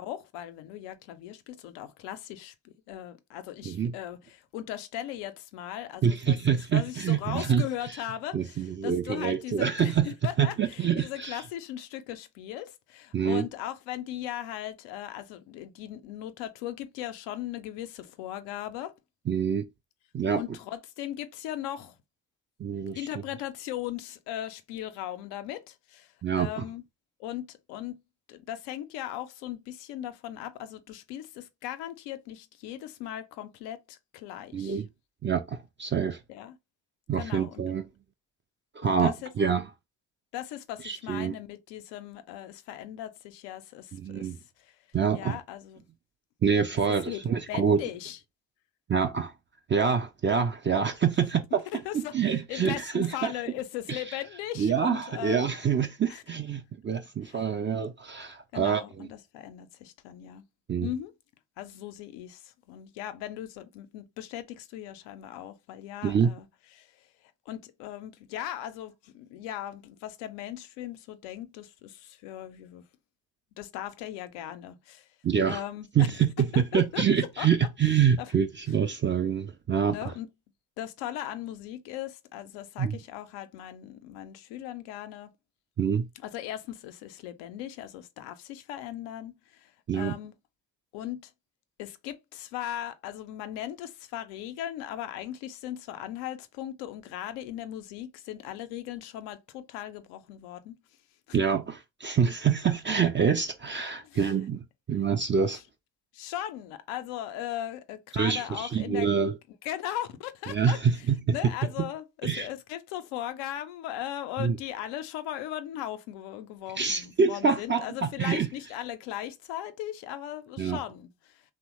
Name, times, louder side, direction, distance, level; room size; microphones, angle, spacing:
voice 1, 0.0-6.4 6.7-18.9 20.3-22.0 22.9-26.8 27.2-28.0 28.3-34.8 36.3-36.6 37.2-37.6 38.8-39.3 40.3-44.3 44.6-44.7 45.1-45.8 46.9-47.2 47.5-48.2 51.8-55.4 56.1-56.2 57.3-57.4 58.5-60.4 60.8-61.1 61.6-66.5 66.8-66.9 67.5-72.8 73.6-75.1 75.5-76.1 76.5-77.0 77.4-77.5 78.2-78.3 79.9-80.3 80.8-85.3 86.2-90.3 90.9-91.3 91.8-100.8 101.3-101.4 104.0-104.5 106.1-109.1 109.6-110.8 111.3-121.4, left 12 dB, 80° left, 0.5 m, -38 dB
voice 2, 3.6-3.9 6.0-8.0 8.3-10.1 10.4-11.4 13.1-13.5 19.3-19.7 20.1-20.4 22.6-23.1 26.2-26.6 34.5-34.9 35.2-36.2 37.1-37.8 38.8-39.7 40.8-41.3 43.9-44.4 44.9-45.4 46.4-47.8 48.9-49.3 49.7-51.6 51.9-53.3 53.9-54.2 54.6-59.1 60.7-60.9 66.0-66.3 75.2-75.6 76.0-80.0 82.8-83.0 85.8-86.1 89.9-90.2 101.3-105.6 108.1-109.3 110.5-111.4 112.2-112.5 114.4-114.6 116.8-118.5 120.6-120.8, right 7 dB, 30° right, 0.4 m, -26 dB
2.9 x 2.1 x 2.8 m
hypercardioid pair, 45°, 42 cm